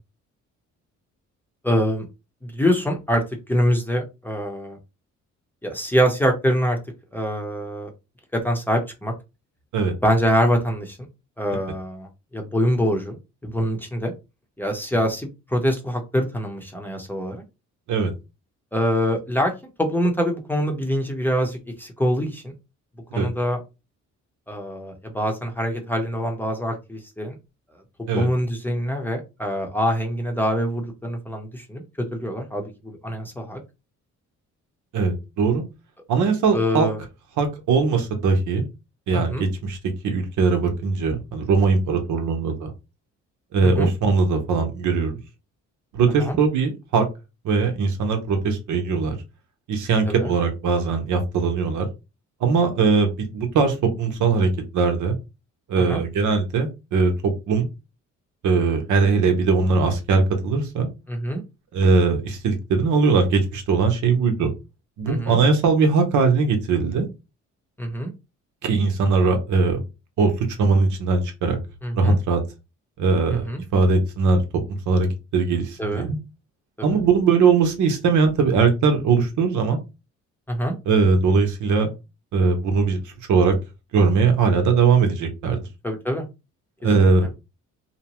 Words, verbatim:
Imm, biliyorsun artık günümüzde, aaa, ya, siyasi haklarına artık, aaa, hakikaten sahip çıkmak Evet, bence her vatandaşın, evet. aaa, ya, boyun borcu ve bunun için de ya, siyasi protesto hakları tanınmış anayasal olarak. Evet. Eee, lakin toplumun tabii bu konuda bilinci birazcık eksik olduğu için bu Evet. konuda, aaa, ya, bazen hareket hâlinde olan bazı aktivistlerin, eee, Evet. toplumun düzenine ve, eee, ahengine darbe vurduklarını falan düşünüp kötülüyorlar. Hâlbuki bu bir anayasal hak. Evet, doğru. Anayasal Iıı hak, hak olmasa dahi, Hı yani, hı. geçmişteki ülkelere bakınca, hani, Roma İmparatorluğu'nda da, Hı eee, hı. Osmanlı'da falan görüyoruz. Hı hı. Protesto bir hak ve insanlar protesto ediyorlar. İsyankâr Evet. olarak bazen yaftalanıyorlar ama, eee, bi bu tarz toplumsal hareketlerde, Hı hı. eee, genelde, eee, toplum, eee, hele hele bir de onlara asker katılırsa, Hı hı. eee, istediklerini alıyorlar. Geçmişte olan şey buydu. Hı Bu hı. anayasal bir hak hâline getirildi Hı hı. ki insanlar ra eee, o suçlamanın içinden çıkarak Hı hı. rahat rahat, Hı eee, hı. ifade etsinler, toplumsal hareketleri gelişsin diye. Tabii, tabii. Ama bunun böyle olmasını istemeyen tabii erkekler oluştuğu zaman, Hı hı. eee, dolayısıyla, eee, bunu bir suç olarak görmeye hâlâ da devam edeceklerdir. Tabii, tabii. Eee, Kesinlikle.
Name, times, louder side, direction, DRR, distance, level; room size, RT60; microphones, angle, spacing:
voice 1, 1.6-2.1 2.4-3.2 3.5-4.8 5.6-6.8 7.1-7.9 8.3-9.1 10.0-11.0 11.4-12.1 12.3-13.2 13.4-14.1 14.6-17.4 18.7-19.5 19.8-22.5 23.1-23.6 24.5-27.4 28.1-31.8 32.2-33.6 36.5-37.0 39.1-39.4 43.6-43.9 46.2-46.4 50.1-50.3 55.9-56.0 61.1-61.4 65.1-65.4 67.8-68.1 71.8-72.2 73.3-73.6 75.8-76.1 76.8-77.0 80.5-80.7 85.8-86.2, equal, 5° left, 2 dB, 0.7 m, -24 dB
voice 2, 34.9-35.7 36.1-36.9 37.4-38.6 39.1-39.8 40.0-42.7 43.5-45.2 45.9-47.1 47.4-49.2 49.7-51.9 52.4-55.2 55.7-57.7 58.4-60.9 61.7-64.5 65.0-67.1 68.6-69.8 70.2-70.3 70.6-71.6 71.9-72.4 73.0-74.4 74.9-75.1 75.3-76.2 76.8-79.8 80.9-81.9 82.3-83.5 83.9-85.6 86.8-87.3, right 4 dB, 75° right, 5 dB, 0.8 m, -20 dB
2.8 x 2.1 x 2.9 m, 0.26 s
cardioid pair, 90°, 30 cm